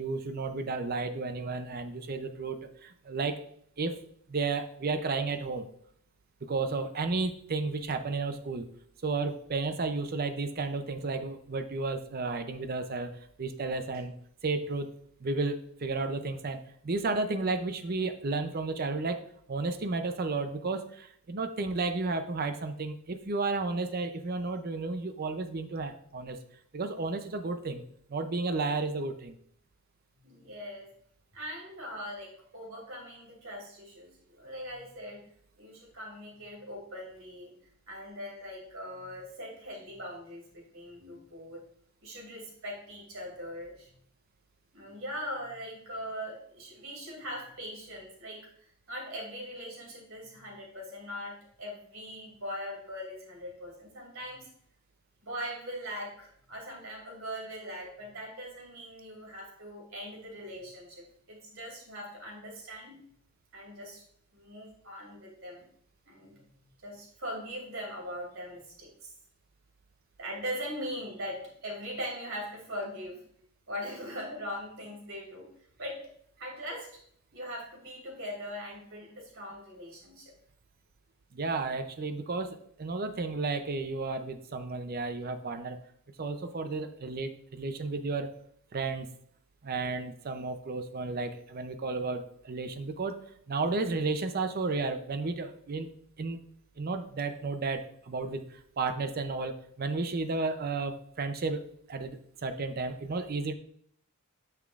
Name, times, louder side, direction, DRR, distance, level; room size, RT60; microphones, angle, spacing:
voice 1, 0.0-3.4 3.8-4.0 4.3-5.7 6.4-8.7 9.0-13.1 13.4-14.1 14.4-14.9 15.2-26.4 26.7-27.8 28.1-29.4 81.3-85.8 86.2-88.3 88.7-89.1 89.6-93.2 93.5-95.9 96.2-96.4 96.8-101.6 101.9-103.5, right 3 dB, 45° right, 9 dB, 0.5 m, -32 dB
voice 2, 30.2-30.9 31.3-35.2 35.6-37.5 37.9-41.6 42.0-43.9 44.7-48.4 48.9-54.5 55.2-63.0 63.5-64.0 64.3-65.7 66.1-66.5 66.8-69.1 70.2-73.2 73.7-75.5 75.8-76.1 76.4-76.9 77.3-80.3, equal, 65° right, -1 dB, 2.7 m, -41 dB
9.2 x 5.8 x 2.4 m, 0.65 s
head